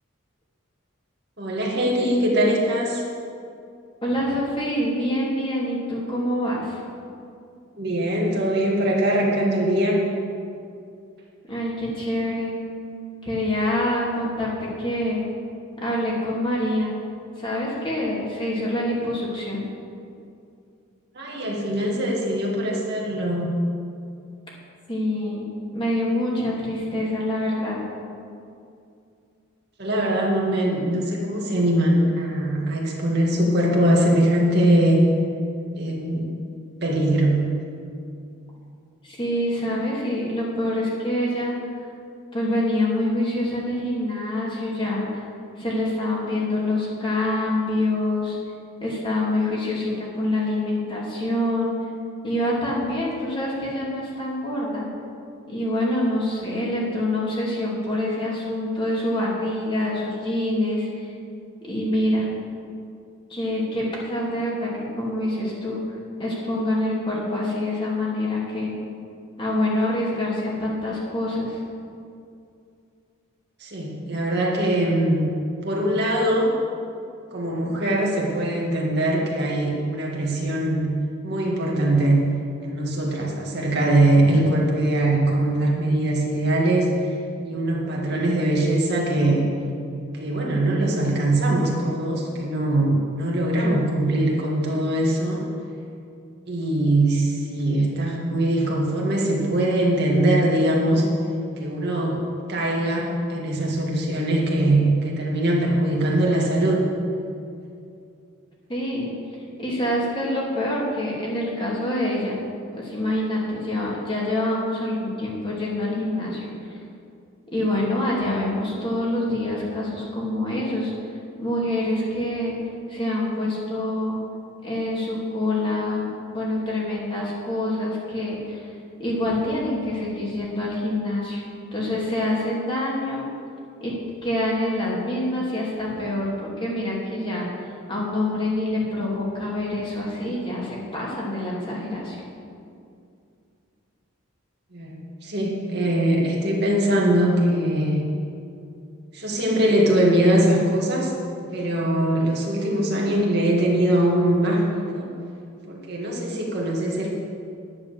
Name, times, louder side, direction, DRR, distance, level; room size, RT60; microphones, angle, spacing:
voice 1, 1.4-3.0 7.8-10.0 21.1-23.5 29.8-35.0 35.8-36.3 36.8-37.4 73.6-75.3 75.6-76.5 77.3-80.9 81.2-82.2 82.6-86.9 87.4-89.5 90.1-95.4 96.5-101.1 101.6-102.2 102.5-106.8 144.7-145.0 145.2-148.0 149.1-151.2 151.5-155.1 155.7-157.1, right 1 dB, 50° right, -3 dB, 2.2 m, -22 dB
voice 2, 4.0-6.8 11.5-12.5 13.2-15.2 15.8-17.0 17.4-19.6 24.9-25.5 25.7-27.8 39.0-41.6 42.3-45.2 45.6-48.4 48.8-51.7 52.2-54.9 55.5-61.1 61.6-62.3 63.3-65.8 66.2-68.7 69.4-71.6 108.7-109.1 109.6-112.4 112.7-116.4 117.5-120.9 121.4-122.5 122.9-124.2 124.6-128.7 129.0-131.4 131.7-133.3 133.8-133.9 134.2-142.2, left 1 dB, 25° left, -5 dB, 2.8 m, -26 dB
11.0 x 9.7 x 6.6 m, 2.5 s
head